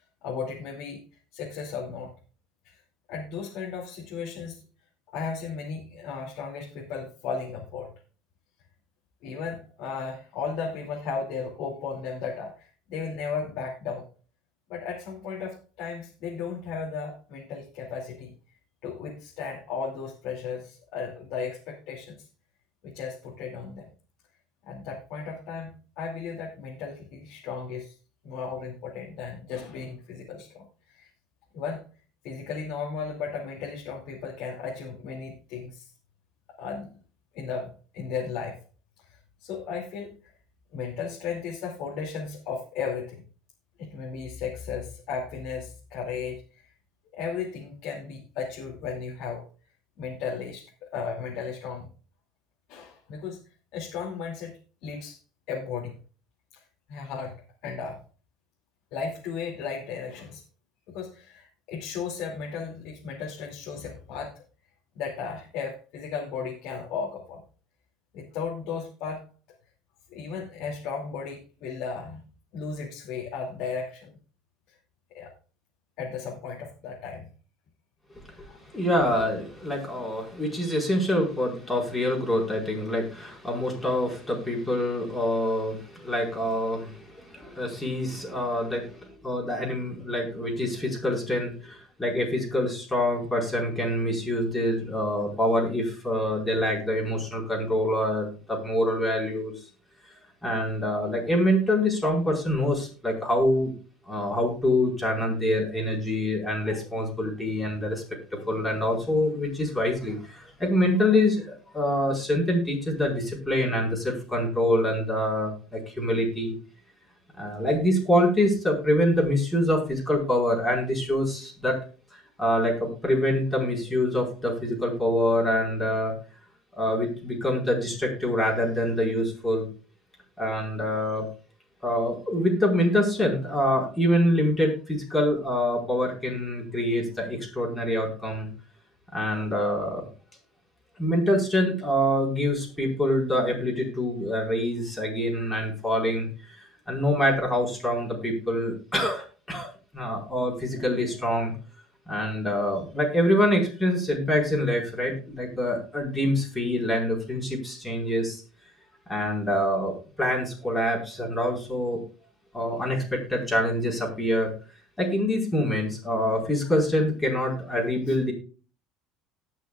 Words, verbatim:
about it may be success or not. At those kind of situations, I have seen many uh, strongest people falling apart. Even uh, all the people have their hope on them that uh, they will never back down. But at some point of times, they don't have the mental capacity to withstand all those pressures, uh, the expectations which has put it on them. At that point of time, I believe that mentally strong is more important than just being physical strong. Even physically normal but a mentally strong people can achieve many things uh, in the in their life. So I feel mental strength is the foundations of everything. It may be success, happiness, courage. Everything can be achieved when you have mentally st- uh, mentally strong. Because a strong mindset leads a body, a heart, and a life to a right directions. Because it shows a mental its mental strength shows a path that uh, a physical body can walk upon. Without those paths, even a strong body will uh, lose its way or direction. Yeah, at the some point of the time. Yeah, like uh, which is essential for of real growth, I think. Like uh, most of the people uh, like uh, uh, sees uh, that uh, the anim like which is physical strength. Like a physical strong person can misuse their uh, power if uh, they lack the emotional control or the moral values. And uh, like a mentally strong person knows like how uh, how to channel their energy and responsibility and the respectful and also which is wisely. Like mentally uh, strengthen teaches the discipline and the self-control and the like humility. Uh, like these qualities uh, prevent the misuse of physical power, and this shows that uh, like uh, prevent the misuse of the physical power, and uh, uh, which becomes the destructive rather than the useful. And uh, uh, with the mental strength, uh, even limited physical uh, power can create the extraordinary outcome. And uh, mental strength uh, gives people the ability to uh, rise again and falling, and no matter how strong the people uh, or physically strong. And uh, like everyone experiences setbacks in life, right? Like uh, uh, dreams fail and the friendships changes, and uh, plans collapse, and also uh, unexpected challenges appear. Like in these moments uh, physical strength cannot uh, rebuild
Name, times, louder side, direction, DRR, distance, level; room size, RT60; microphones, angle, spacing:
voice 1, 0.2-1.0 1.3-2.1 2.6-2.8 3.1-4.6 5.1-7.9 9.2-14.0 14.7-18.3 18.8-22.3 22.8-23.9 24.7-27.9 28.2-31.1 31.5-31.9 32.2-35.9 36.6-37.0 37.3-38.6 39.1-40.2 40.7-43.2 43.8-46.7 47.1-49.4 50.0-51.9 52.7-53.4 53.7-55.2 55.5-56.0 56.5-56.6 56.9-58.0 58.9-60.4 60.9-64.4 64.9-67.4 68.1-69.3 70.1-72.2 72.5-74.1 74.7-74.8 75.1-75.3 76.0-77.3 78.5-78.6 168.1-168.2, left 5 dB, 65° left, -2 dB, 2.6 m, -35 dB
voice 2, 78.4-99.6 100.0-100.1 100.4-103.7 104.1-116.5 117.4-121.8 122.1-126.1 126.8-129.7 130.4-131.3 131.8-138.5 139.1-140.1 141.0-151.5 152.1-158.4 159.1-162.0 162.5-164.5 165.0-168.3, left 1 dB, 5° left, -1 dB, 4.9 m, -26 dB
18.5 x 6.4 x 2.4 m, 0.36 s
cardioid pair, 130°, 0 cm